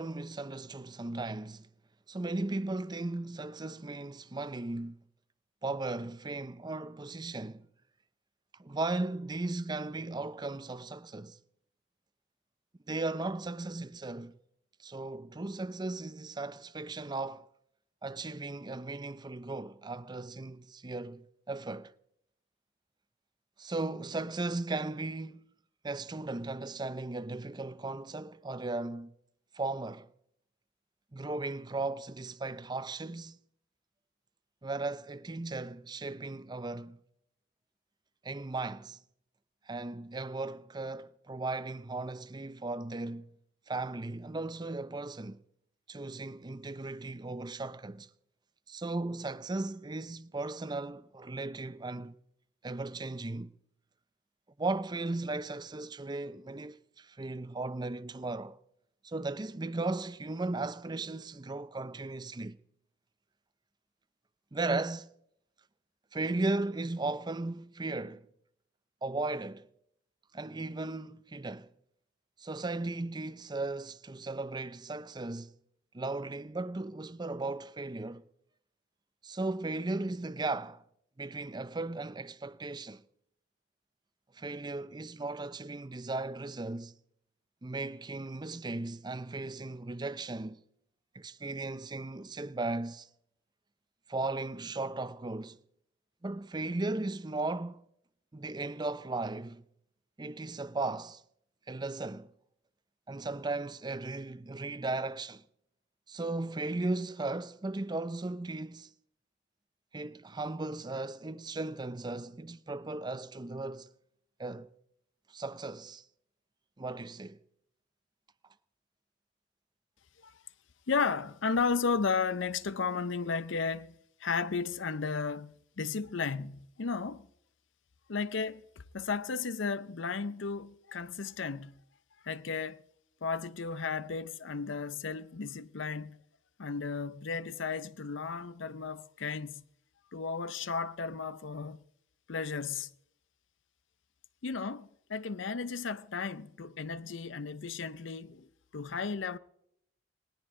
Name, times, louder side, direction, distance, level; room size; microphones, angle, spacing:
voice 1, 0.0-1.7 2.1-5.0 5.6-7.7 8.6-11.4 12.9-14.4 14.8-17.5 18.0-21.9 23.6-25.4 25.8-29.1 29.5-30.1 31.1-33.4 34.6-37.0 38.2-39.0 39.7-43.3 43.7-45.4 45.9-48.1 48.7-52.1 52.6-53.5 54.6-58.6 59.0-62.6 64.5-65.1 66.1-68.3 69.0-69.7 70.3-71.7 72.4-75.5 75.9-78.2 79.2-80.8 81.2-83.0 84.4-86.9 87.6-90.6 91.1-93.1 94.1-95.6 96.2-97.8 98.3-99.6 100.2-101.2 101.7-102.3 103.1-105.4 106.1-108.9 109.9-113.9 114.4-114.7 115.3-116.0 116.8-117.4, right 2 dB, 20° right, 0.5 m, -36 dB
voice 2, 120.9-127.3 128.1-128.7 128.9-131.7 132.2-132.8 133.2-136.2 136.6-139.6 140.1-141.8 142.3-142.9 144.4-148.5 148.7-149.4, left 5 dB, 80° left, 0.6 m, -34 dB
19.5 x 19.0 x 3.8 m
head